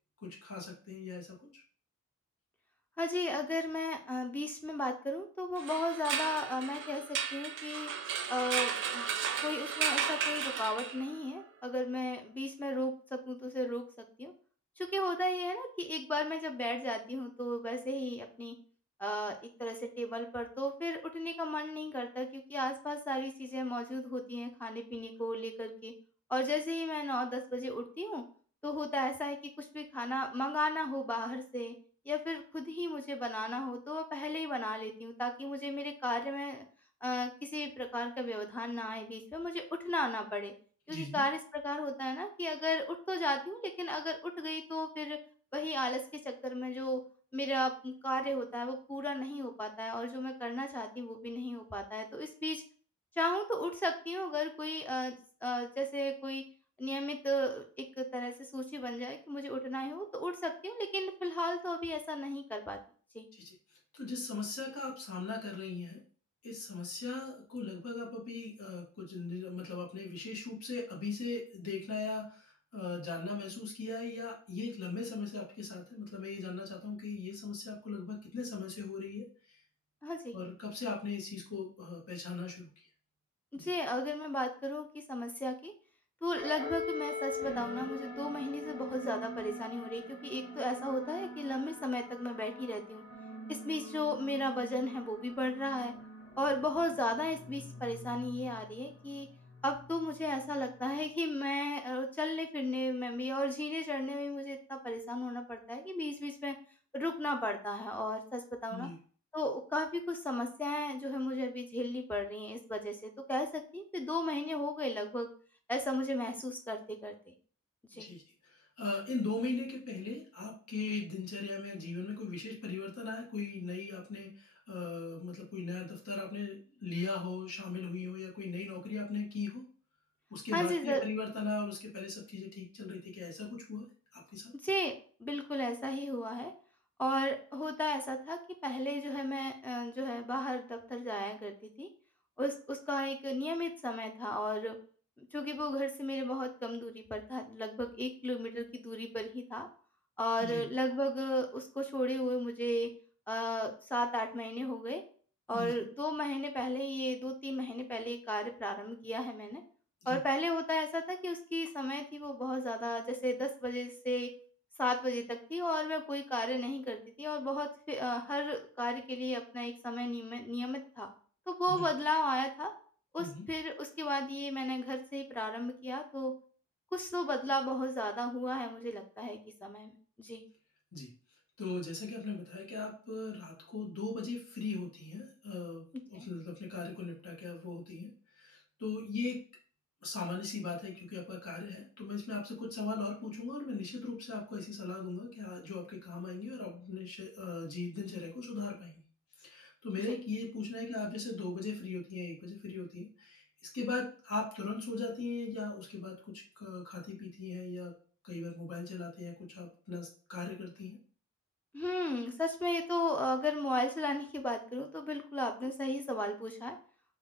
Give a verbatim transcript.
कुछ खा सकते हैं या ऐसा कुछ? हाँ जी, अगर मैं अ, बीस में बात करूँ तो वो बहुत ज़्यादा अ, मैं कह सकती हूँ कि अ, उम, कोई उसमें ऐसा कोई रुकावट नहीं है। अगर मैं बीस में रोक सकूँ तो उसे रोक सकती हूँ। चूँकि होता ये है ना कि एक बार मैं जब बैठ जाती हूँ तो वैसे ही अपनी अ, एक तरह से टेबल पर तो फिर उठने का मन नहीं करता, क्योंकि आस-पास सारी चीज़ें मौजूद होती हैं खाने-पीने को लेकर के। और जैसे ही मैं नौ दस बजे उठती हूँ, तो होता ऐसा है कि कुछ भी खाना मँगाना हो बाहर से या फिर खुद ही मुझे बनाना हो तो मैं पहले ही बना लेती हूँ, ताकि मुझे मेरे कार्य में अ, किसी प्रकार का व्यवधान ना आए, बीच में मुझे उठना ना पड़े। क्योंकि जी, जी। कार्य इस प्रकार होता है ना कि अगर उठ तो जाती हूँ, लेकिन अगर उठ गई तो फिर वही आलस के चक्कर में जो मेरा उम, कार्य होता है वो पूरा नहीं हो पाता है और जो मैं करना चाहती हूँ वो भी नहीं हो पाता है। तो इस बीच चाहूँ तो उठ सकती हूँ, अगर कोई अ, स अ, जैसे कोई नियमित अ, एक तरह से सूची बन जाए कि मुझे उठना ही हो तो उठ सकती हूँ, लेकिन फ़िलहाल तो अभी ऐसा नहीं कर पाती। जी। जी, जी। तो जिस समस्या का आप सामना कर रही हैं, इस समस्या को लगभग आप अभी अ, कुछ नि मतलब आपने विशेष रूप से अभी से देखना या अ, जानना महसूस किया है या ये एक लंबे समय से आपके साथ है? मतलब मैं ये जानना चाहता हूँ कि ये समस्या आपको लगभग कितने समय से हो रही है हाँ जी। और कब से आपने इस चीज़ को अ, पहचानना शुरू किया? जी। जी, अगर मैं बात करूँ कि समस्या की, तो लगभग मैं सच बताऊँ ना, मुझे दो महीने से बहुत ज़्यादा परेशानी हो रही है, क्योंकि एक तो ऐसा होता है कि लंबे समय तक मैं बैठी रहती हूँ। इस बीच जो मेरा वज़न है वो भी बढ़ रहा है और बहुत ज़्यादा इस बीच परेशानी ये आ रही है कि अब तो मुझे ऐसा लगता है कि मैं अ, चलने-फिरने में भी और जीने-चढ़ने में भी मुझे इतना परेशान होना पड़ता है कि बीच-बीच में रुकना पड़ता है। और सच बताऊँ ना, जी। तो काफ़ी कुछ समस्याएँ जो है मुझे अभी झेलनी पड़ रही हैं इस वजह से। तो कह सकती हूँ कि दो महीने हो गए लगभग ऐसा मुझे महसूस करते-करते। जी। जी, जी। अ, इन दो महीने के पहले आपके दिनचर्या में, जीवन में कोई विशेष परिवर्तन आया? कोई नई आपने अ, मतलब कोई नया दफ़्तर आपने लिया हो, शामिल हुई हो या कोई नई नौकरी आपने की हो? उसके हाँ बाद जी, से ये ज़ परिवर्तन आया और उसके पहले सब चीज़ें ठीक चल रही थी, क्या ऐसा कुछ हुआ है आपके साथ? जी, बिल्कुल ऐसा ही हुआ है। और होता ऐसा था कि पहले जो है मैं अ, जो है बाहर दफ़्तर जाया करती थी। उस उसका एक नियमित समय था और चूँकि वो घर से मेरे बहुत कम दूरी पर था, लगभग एक किलोमीटर की दूरी पर ही था और जी। लगभग उसको छोड़े हुए मुझे अ, सात आठ महीने हो गए और जी, दो महीने पहले ये दो तीन महीने पहले ये कार्य प्रारंभ किया है मैंने। और जी, पहले होता ऐसा था कि उसकी समय थी वो बहुत ज़्यादा, जैसे दस बजे से सात बजे तक थी और मैं कोई कार्य नहीं करती थी और बहुत फि अ, हर कार्य के लिए अपना एक समय नियमि नियमित था। तो वो जी। बदलाव आया था। हुँ, उस हुँ। फिर उसके बाद ये मैंने घर से ही प्रारंभ किया, तो कुछ तो बदलाव बहुत ज़्यादा हुआ है मुझे लगता है कि समय में। जी। जी। तो जैसा कि आपने बताया कि आप रात को दो बजे फ्री होती हैं अ, जी। मतलब अपने कार्य को निपटा के आप वो होती हैं। तो ये एक सामान्य-सी बात है क्योंकि आपका कार्य है। तो मैं इसमें आपसे कुछ सवाल और पूछूँगा और मैं निश्चित रूप से आपको ऐसी सलाह दूँगा कि अ, जो आपके काम आएँगी और आप अपने श अ, जी दिनचर्या को सुधार पाएँगी। तो मेरा जी। एक ये पूछना है कि आप जैसे दो बजे फ्री होती हैं, एक बजे फ्री होती हैं, इसके बाद आप तुरंत सो जाती हैं या उसके बाद कुछ क खाती-पीती हैं या कई बार मोबाइल चलाती हैं, कुछ आप अपना स कार्य करती हैं? हुँ, सच में ये तो अगर मोबाइल चलाने की बात करूँ तो बिल्कुल आपने सही सवाल पूछा है।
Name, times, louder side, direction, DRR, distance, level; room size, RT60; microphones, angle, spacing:
voice 1, 0.2-1.6 40.9-41.2 63.3-63.5 63.9-66.0 66.4-79.6 80.3-82.7 83.6-83.7 108.7-109.0 117.9-129.6 130.3-133.9 134.1-134.5 150.4-150.6 155.5-155.7 160.0-160.2 171.7-171.9 173.2-173.4 180.9-181.1 181.6-188.1 188.4-189.4 190.0-199.0 199.4-203.4 203.7-207.9 208.2-211.0, left 4 dB, 80° left, -2 dB, 1.0 m, -39 dB
voice 2, 3.0-7.9 8.3-9.1 9.4-14.3 14.8-18.6 19.0-25.9 26.3-28.2 28.6-31.7 32.1-36.6 37.0-40.5 40.9-45.2 45.5-47.0 47.3-52.6 53.2-55.2 55.4-56.4 56.8-62.8 63.1-63.3 80.0-80.4 83.5-85.7 86.2-93.0 93.5-95.9 96.4-99.3 99.6-106.6 106.9-108.9 109.3-115.3 115.7-117.3 117.9-118.1 130.5-131.0 134.6-134.9 135.2-136.5 137.0-141.9 142.4-144.8 145.2-149.7 150.2-152.9 153.3-155.0 155.5-159.6 160.1-164.3 164.8-171.1 171.5-172.7 173.1-176.3 176.9-180.4 186.1-186.3 200.1-200.2 211.7-216.8, left 1 dB, 10° left, 5 dB, 0.4 m, -35 dB
sound 1, 5.6-11.3, right 7 dB, 55° right, 0.4 m, -34 dB
sound 2, 86.4-101.1, left 2 dB, 40° left, 1.4 m, -44 dB
3.4 x 2.3 x 3.5 m, 0.43 s
head